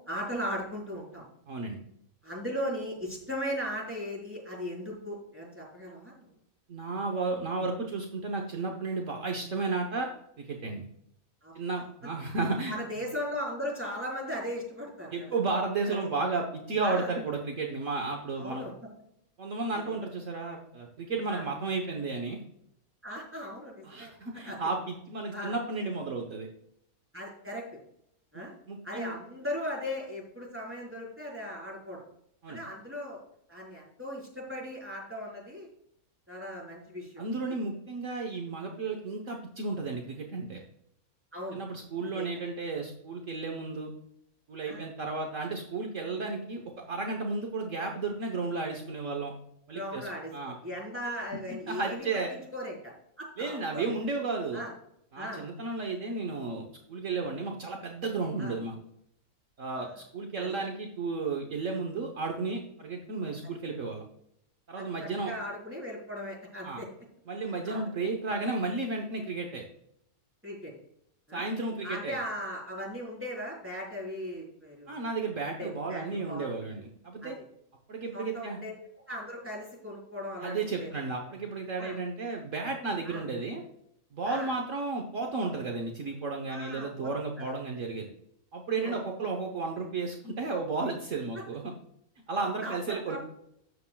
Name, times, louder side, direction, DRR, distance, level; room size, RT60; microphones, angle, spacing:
voice 1, 0.1-1.3 2.2-6.3 11.4-11.8 12.7-15.4 15.9-16.1 16.8-17.1 18.4-18.7 19.7-20.0 21.3-21.4 23.0-24.1 24.4-24.6 25.3-25.5 27.1-27.6 28.3-28.5 28.8-32.0 32.5-33.2 33.5-35.7 36.3-37.2 41.3-41.6 42.1-42.3 44.6-44.9 49.7-50.3 50.6-52.9 53.2-53.9 54.5-54.7 55.1-55.4 58.4-58.6 59.8-59.9 60.4-60.5 64.8-64.9 65.3-66.9 67.7-67.8 70.4-70.7 71.3-71.5 71.8-75.0 75.5-76.5 77.2-77.4 78.1-78.7 79.1-80.9 81.8-82.0 83.0-83.2 84.3-84.5 86.5-87.1 87.4-87.5 88.8-89.0 91.3-91.4 92.4-93.2, equal, 10° right, -3 dB, 4.0 m, -38 dB
voice 2, 1.5-1.8 6.7-10.1 10.4-10.9 11.5-12.7 15.1-18.7 19.4-22.4 23.8-26.5 28.7-29.1 32.4-32.6 37.2-40.6 41.5-43.9 44.5-46.6 46.9-49.3 49.7-50.5 51.5-52.3 53.4-54.6 55.1-58.8 59.6-64.0 64.7-65.3 66.6-66.8 67.3-69.7 71.3-72.2 74.9-77.4 77.9-78.6 80.4-83.6 84.1-88.1 88.5-91.6 92.3-93.2, right 3 dB, 60° right, 2 dB, 1.4 m, -33 dB
13.0 x 9.3 x 2.3 m, 0.74 s
omnidirectional pair, 1.5 m